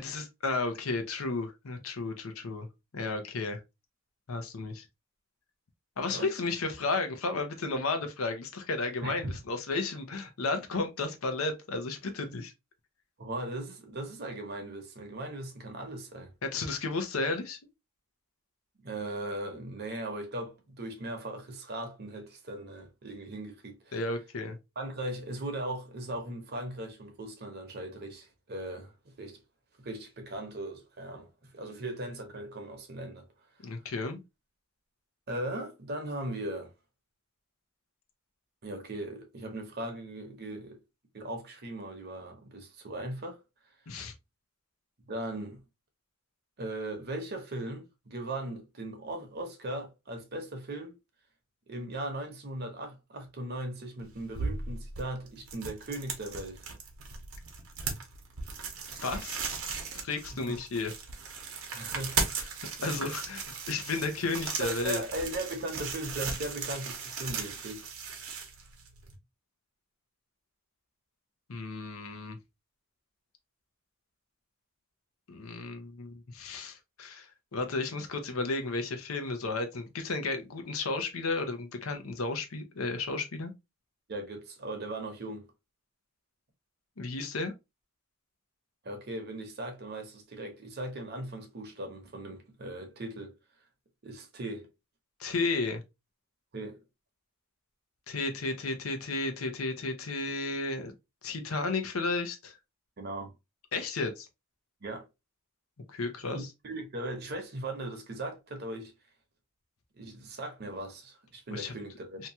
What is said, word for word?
Es ist, ah, okay, true, true, true, true. Ja, okay, da hast du mich. Aber was fragst du mich für Fragen? Frag mal bitte normale Fragen. Das ist doch kein Allgemeinwissen. Aus welchem Land kommt das Ballett? Also ich bitte dich. Boah, das ist, das ist Allgemeinwissen. Allgemeinwissen kann alles sein. Hättest du das gewusst, sei ehrlich? Äh, nee, aber ich glaube, durch mehrfaches Raten hätte ich es dann äh, irgendwie hingekriegt. Ja, okay. Frankreich, es wurde auch, ist auch in Frankreich und Russland anscheinend richtig, äh, richtig, richtig bekannt oder so, keine Ahnung. Also viele Tänzer können, kommen aus den Ländern. Okay. Äh, dann haben wir, ja, okay, ich habe eine Frage ge ge ge- aufgeschrieben, aber die war ein bisschen zu einfach. Dann, äh, welcher Film gewann den O- Oscar als bester Film im Jahr neunzehnhundertachtundneunzig mit dem berühmten Zitat: Ich bin der König der Welt? Was fragst du mich hier? Also, ich bin der König der Das Welt. ein sehr bekannter Film, der sehr bekannteste Film, den es gibt. Hm, hm. Warte, ich muss kurz überlegen, welche Filme so alt sind. Gibt es einen ge- guten Schauspieler oder einen bekannten Sauspiel äh, Schauspieler? Ja, gibt's, aber der war noch jung. Wie hieß der? Ja, okay, wenn ich sage, dann weißt du es direkt. Ich sag dir den Anfangsbuchstaben von dem äh, Titel. Ist T. T. T. T, T, T, T, T, T, T, T, T. Titanic vielleicht? Genau. Echt jetzt? Ja. Okay, krass. König der Welt. Ich weiß nicht, wann er das gesagt hat, aber ich, ich das sagt mir was. Ich bin der Ich hab, König der Welt. ich,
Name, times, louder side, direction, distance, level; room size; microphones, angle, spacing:
voice 1, 0.0-2.7 2.9-3.6 4.3-4.9 6.0-12.5 16.4-17.6 23.9-24.6 33.6-34.2 43.9-44.1 59.0-59.4 59.9-60.9 62.3-62.5 62.8-65.0 71.5-72.4 75.3-83.5 87.0-87.5 95.2-95.8 98.1-100.9 101.2-102.6 103.7-104.3 105.9-106.5 111.5-111.7 112.2-112.3, left 3 dB, 85° left, 0.7 m, -33 dB
voice 2, 9.0-9.3 13.2-16.3 18.8-24.0 24.8-28.9 29.2-29.4 29.8-31.3 31.5-33.2 35.3-36.7 38.6-40.8 41.1-43.4 45.1-45.6 46.6-51.0 51.7-56.7 60.4-60.6 61.7-62.3 62.8-63.0 64.6-67.9 84.1-85.5 88.8-93.3 94.0-94.7 96.5-96.8 103.0-103.3 104.8-105.1 106.3-108.9 109.9-112.2, right 1 dB, 50° right, 0.8 m, -38 dB
sound 1, 54.0-69.1, right 5 dB, 85° right, 0.8 m, -37 dB
2.8 x 2.3 x 2.7 m
head